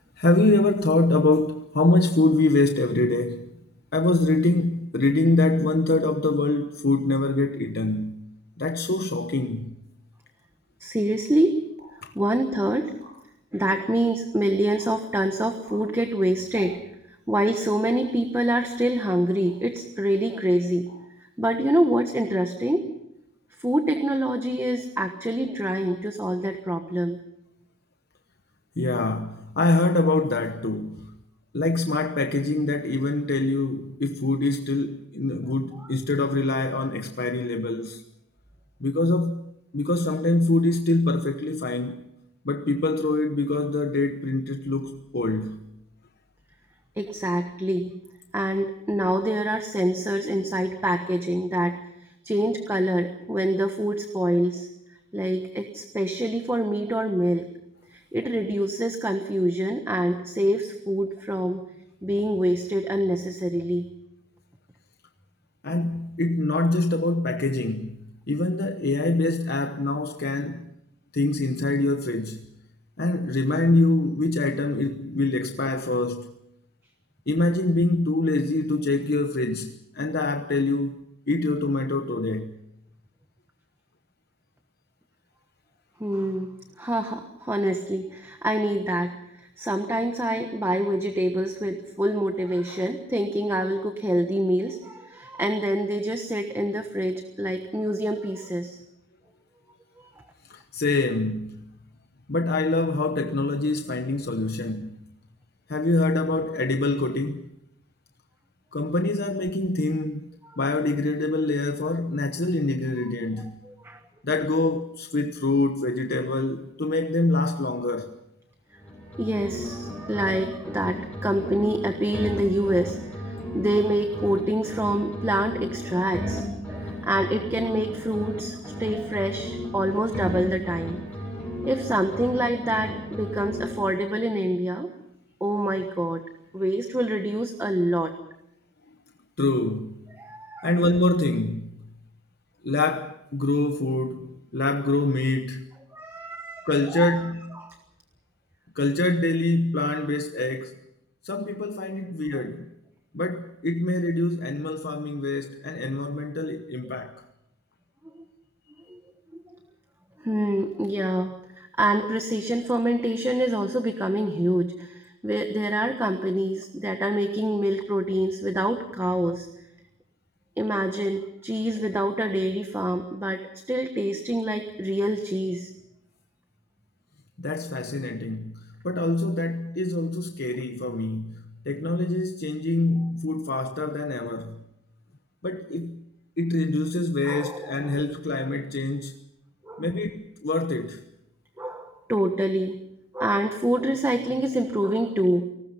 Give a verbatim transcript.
Have you ever thought about how much food we waste every day? I was reading reading that one third of the world food never get eaten. That's so shocking. Seriously? One third? That means millions of tons of food get wasted while so many people are still hungry. It's really crazy. But you know what's interesting? Food technology is actually trying to solve that problem. Yeah, I heard about that too. Like smart packaging that even tell you if food is still in good instead of rely on expiry labels. Because of because sometimes food is still perfectly fine, but people throw it because the date printed looks old. Exactly. And now there are sensors inside packaging that change color when the food spoils, like especially for meat or milk. It reduces confusion and saves food from being wasted unnecessarily. And it's not just about packaging. Even the A I-based app now scan things inside your fridge and remind you which item it will expire first. Imagine being too lazy to check your fridge and the app tell you eat your tomato today. Hmm. Haha. Honestly, I need that. Sometimes I buy vegetables with full motivation, thinking I will cook healthy meals, and then they just sit in the fridge like museum pieces. Same. But I love how technology is finding solution. Have you heard about edible coating? Companies are making thin, biodegradable layer for natural ingredients that goes with fruit, vegetable to make them last longer. Yes, like that company Appeal in the U S, they make coatings from plant extracts and it can make fruits stay fresh almost double the time. If something like that becomes affordable in India, oh my god, waste will reduce a lot. True. And one more thing, lab grow food, lab grow meat, cultured cultured daily plant-based eggs. Some people find it weird, but it may reduce animal farming waste and environmental impact. Hmm, yeah. And precision fermentation is also becoming huge. Where there are companies that are making milk proteins without cows. Imagine cheese without a dairy farm, but still tasting like real cheese. That's fascinating. But also that is also scary for me. Technology is changing food faster than ever. But if it reduces waste and helps climate change, maybe it's worth it. Totally. And food recycling is improving too.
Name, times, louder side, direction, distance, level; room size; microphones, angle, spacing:
voice 1, 0.2-3.5 3.9-8.2 8.6-9.8 12.0-12.1 28.8-31.1 31.5-38.0 38.8-39.4 39.7-42.0 42.4-45.6 65.6-70.7 71.1-72.5 73.0-76.3 77.3-81.0 81.3-82.5 92.7-92.8 100.5-101.6 102.3-105.0 105.7-107.5 108.7-110.3 110.6-113.6 114.2-118.1 139.4-140.0 140.6-141.8 142.6-145.7 146.6-147.5 148.7-150.8 151.2-152.7 153.1-157.1 158.8-158.9 177.4-184.6 185.4-186.0 186.4-189.1 189.8-191.0, left 2 dB, 50° left, 1.0 m, -25 dB
voice 2, 10.8-11.6 12.1-12.9 13.5-16.8 17.3-20.8 21.4-22.9 23.6-27.2 47.0-47.9 48.3-51.7 52.0-54.7 55.1-57.5 57.9-61.6 62.0-63.9 86.0-86.5 86.8-98.8 100.0-100.2 110.4-110.6 113.4-114.0 119.2-123.0 123.2-131.0 131.6-134.9 135.4-136.2 136.5-138.1 140.2-140.7 145.9-147.2 147.6-147.8 156.9-157.0 158.9-159.0 159.3-159.4 160.2-169.5 170.6-173.4 173.7-175.7 187.2-188.0 189.6-189.9 191.6-192.8 193.1-195.4, right 1 dB, 10° right, 1.3 m, -26 dB
sound 1, 11.7-12.0 12.6-12.7 12.8-13.4 13.8-14.3 14.7-15.0 15.4-17.1 17.9-18.2 18.8-19.7 20.1-20.3 20.6-21.1 21.4-21.9, equal, 55° right, 7.2 m, -47 dB
sound 2, 118.7-120.4 120.6-124.4 124.6-128.4 128.6-132.4 132.6-134.1, equal, 5° left, 7.4 m, -34 dB
29.5 x 19.5 x 5.6 m
head